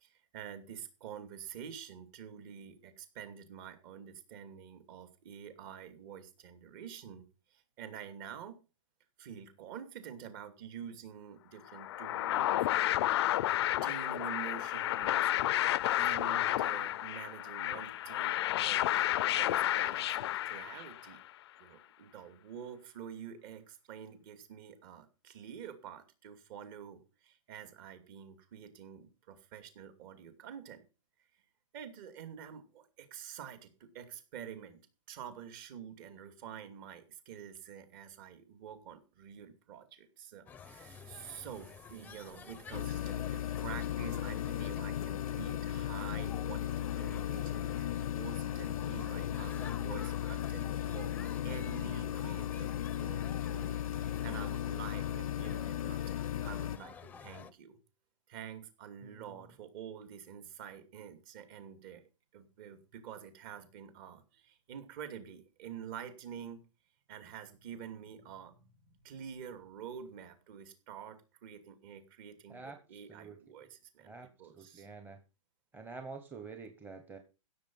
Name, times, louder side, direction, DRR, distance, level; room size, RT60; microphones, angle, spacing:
voice 1, 0.0-7.2 7.5-8.6 9.2-12.7 13.8-15.3 16.0-21.2 21.6-30.8 31.7-34.8 35.1-51.1 51.4-52.7 53.0-56.1 56.4-57.8 58.3-62.0 62.3-66.7 67.1-74.9, right 8 dB, 40° right, 9 dB, 2.6 m, -48 dB
sound 1, 11.7-21.1, left 14 dB, 50° left, 0.5 m, -31 dB
sound 2, 40.5-57.5, left 7 dB, 10° left, 0.7 m, -51 dB
sound 3, 42.7-56.8, left 11 dB, 85° left, 0.7 m, -36 dB
voice 2, 59.0-59.4 72.5-73.4 74.0-75.2 75.7-77.2, right 4 dB, 10° right, 6 dB, 1.2 m, -48 dB
16.0 x 7.2 x 5.5 m, 0.33 s
hypercardioid pair, 160°, 18 cm